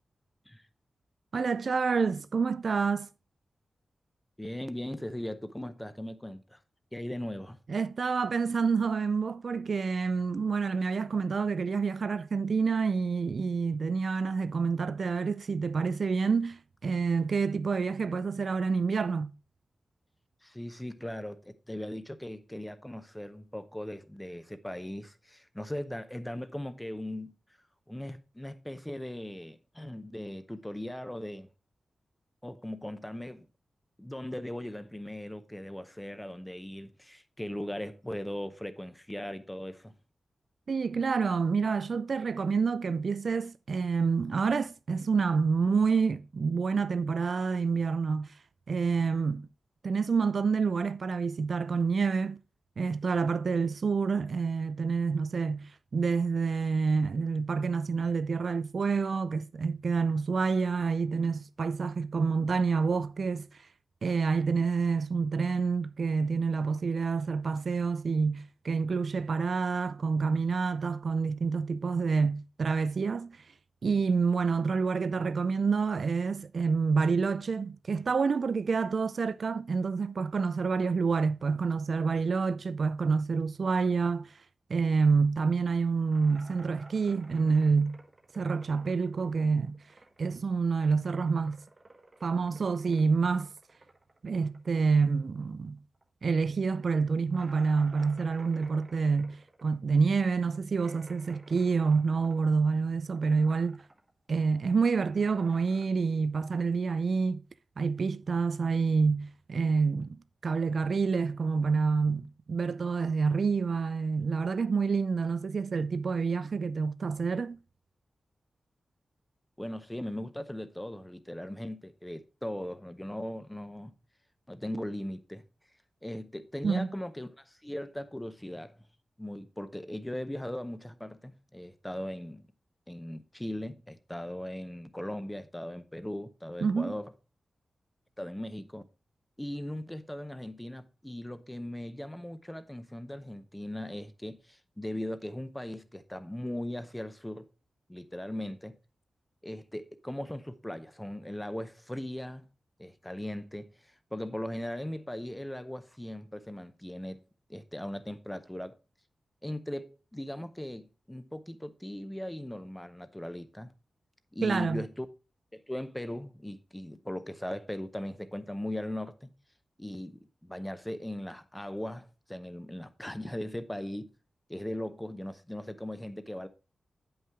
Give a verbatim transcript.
Hola Charles, ¿cómo estás? Bien, bien, Cecilia, ¿tú cómo estás? ¿Qué me cuentas? ¿Qué hay de nuevo? Estaba pensando en vos porque, mm, bueno, me habías comentado que querías viajar a Argentina y, y tenía ganas de comentarte a ver si te parece bien eh, qué tipo de viaje puedes hacer ahora en invierno. Sí, sí, claro. Te, te había dicho que quería conocer un poco de, de ese país. No sé, dar- es darme como que un, un es- una especie de, de tutorial o de, o como contarme dónde debo llegar primero, qué debo hacer, a dónde ir, qué lugares puedo frecuenciar y todo eso. Sí, claro. Mira, yo te recomiendo que empieces. Em, ahora es, es una muy buena temporada de invierno. Em, Tenés un montón de lugares para visitar con nieve. Es toda la parte del sur. Eh, tenés, no sé, desde el Parque Nacional de Tierra del Fuego, que es- eh, queda en Ushuaia. Ahí tenés paisajes con montaña, bosques. Eh, ahí tenés un tren que tiene la posibilidad de hacer paseos que incluye paradas, con caminatas, con distintos tipos de travesías. Y bueno, otro lugar que te recomiendo es en Bariloche, que está bueno porque queda todo cerca, entonces puedes conocer varios lugares. Puedes conocer Bariloche, puedes conocer Ushuaia, em, también hay un centro de esquí en el Cerro Chapelco, que es uno de los cerros más famosos y más este, elegidos por el turismo para, para hacer algún deporte con- de nieve. No sé si vos haces esquí o snowboard o algo de eso, pero igual eh, es muy divertido como ir y pasar el día ahí. Hay pistas, hay eh, cablecarriles como para ver todo desde arriba. Eh, la verdad que es muy lindo. No sé si es el tipo de viaje que te gusta hacer. Bueno, sí, a mí me gusta hacer de todo, literalmente, de todo, ¿no? Yo no, no, no tengo límite. Este, tenía Mm. como que una cierta curiosidad, muy, porque yo he viajado a muchas partes, he estado en, en Chile, he estado en Colombia, he estado en Perú, he estado en Ujú. Ecuador, he estado en México y nunca he estado en Argentina. Y lo que me llama mucho la atención de Argentina es que debido a que es un país que está muy hacia el sur, literalmente, este, ¿cómo son sus playas? Son, el agua es fría, es caliente, porque por lo general en mi país el agua siempre se mantiene este, a una temperatura entre, digamos que un poquito tibia y normal, naturalita. Y yo Claro. estuve, estuve en Perú y, y por lo que sabes, Perú también se encuentra muy al norte y bañarse en las aguas, o sea, en, el- en las playas de ese país es de locos. Yo no sé, yo no sé cómo hay gente que va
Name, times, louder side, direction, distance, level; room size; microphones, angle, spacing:
voice 1, 1.3-3.1 7.7-19.3 40.7-48.3 48.7-49.5 49.8-52.4 52.8-63.7 64.0-73.4 73.8-84.3 84.7-88.0 88.4-89.8 90.2-91.6 92.2-93.5 94.2-95.8 96.2-103.8 104.3-107.4 107.8-117.6 126.6-126.9 136.6-136.9 164.4-164.8, right 5 dB, 55° right, 0.3 m, -28 dB
voice 2, 4.4-6.6 6.9-7.6 20.4-27.3 27.9-31.5 32.4-33.5 34.0-39.9 119.6-123.9 124.5-125.4 126.0-128.8 129.2-132.5 132.9-137.1 138.2-138.8 139.4-147.5 147.9-148.8 149.4-152.5 152.8-157.2 157.5-158.8 159.4-163.7 164.3-165.1 165.5-169.3 169.8-174.1 174.5-176.5, left 1 dB, 5° left, 0.6 m, -39 dB
sound 1, 86.1-90.4 90.6-95.7 95.9-96.0 96.5-96.6 97.3-102.9 103.2-104.1 104.4-105.8, right 2 dB, 30° right, 1.0 m, -55 dB
9.2 x 5.6 x 3.5 m
wide cardioid pair, 150°, 0 cm